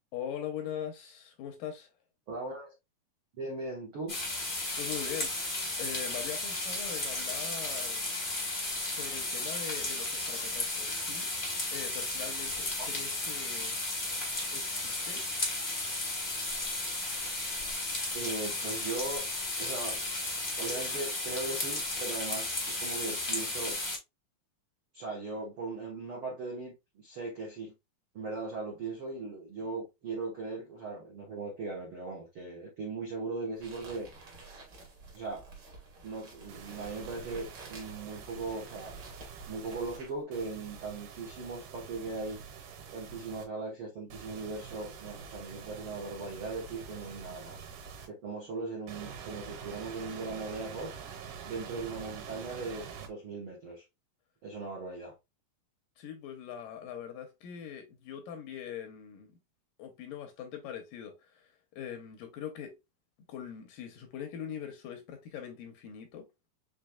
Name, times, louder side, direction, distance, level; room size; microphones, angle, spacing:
voice 1, 0.1-1.9 4.8-8.1 8.9-11.3 11.7-13.8 14.5-15.3 56.0-59.3 59.8-62.8 63.3-66.3, left 9 dB, 75° left, 2.1 m, -42 dB
voice 2, 2.3-2.7 3.3-4.2 12.8-12.9 18.1-19.2 19.6-20.0 20.6-23.8 24.9-27.7 28.1-34.1 35.1-35.4 36.0-39.0 39.5-42.4 42.9-47.6 48.1-50.9 51.4-53.8 54.4-55.1, right 3 dB, 70° right, 1.2 m, -39 dB
sound 1, 4.1-24.0, left 2 dB, 50° left, 0.6 m, -34 dB
Leather Rubbing Foley Sound, 33.5-40.2, right 3 dB, 50° right, 1.5 m, -50 dB
sound 2, 36.5-40.0 40.3-43.4 44.1-48.1 48.9-53.1, right 6 dB, 85° right, 3.0 m, -46 dB
6.2 x 3.4 x 2.3 m
omnidirectional pair, 4.4 m